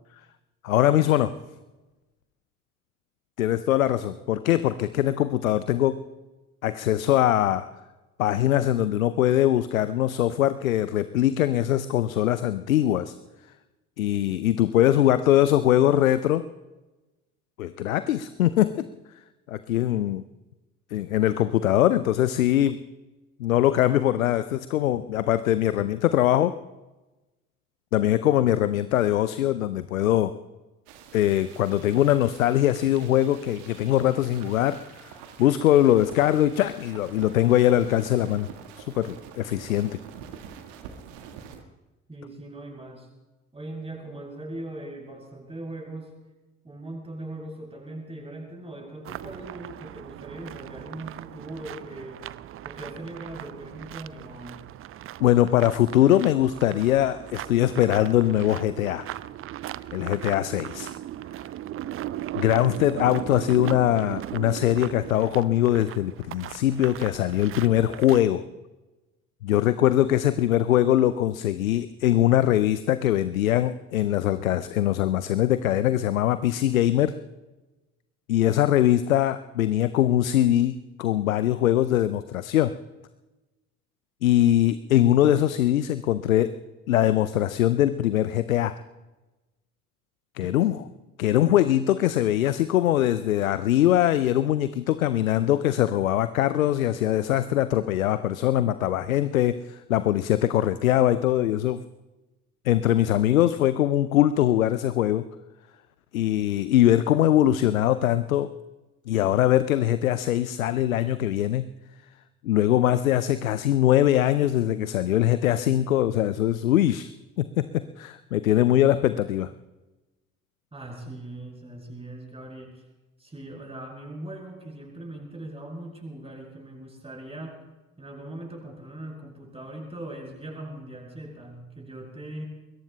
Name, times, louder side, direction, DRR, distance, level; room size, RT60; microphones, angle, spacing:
voice 1, 0.6-1.3 3.4-6.0 6.6-7.7 8.2-13.1 14.0-16.4 17.6-18.9 19.5-20.2 20.9-22.8 23.4-26.5 27.9-30.3 31.1-34.8 35.4-38.5 38.8-40.0 55.2-59.0 59.9-60.9 62.3-68.4 69.4-77.1 78.3-82.7 84.2-86.5 86.9-88.7 90.4-90.8 91.2-101.8 102.6-105.2 106.1-108.5 109.1-111.7 112.4-117.1 117.4-119.5, left 12 dB, 80° left, 13 dB, 0.6 m, -22 dB
DB Bucks, 30.9-41.6, right 8 dB, 65° right, 1.7 m, -46 dB
voice 2, 42.1-43.1 43.5-46.2 46.6-52.3 52.6-54.6 90.4-90.9 120.7-122.8 123.2-127.6 128.0-132.4, right 1 dB, 15° right, 0 dB, 5.9 m, -40 dB
sound 1, 49.0-68.2, right 13 dB, 35° right, 0.5 m, -38 dB
29.0 x 21.5 x 2.3 m, 1.1 s
figure-of-eight pair, 55°, 41 cm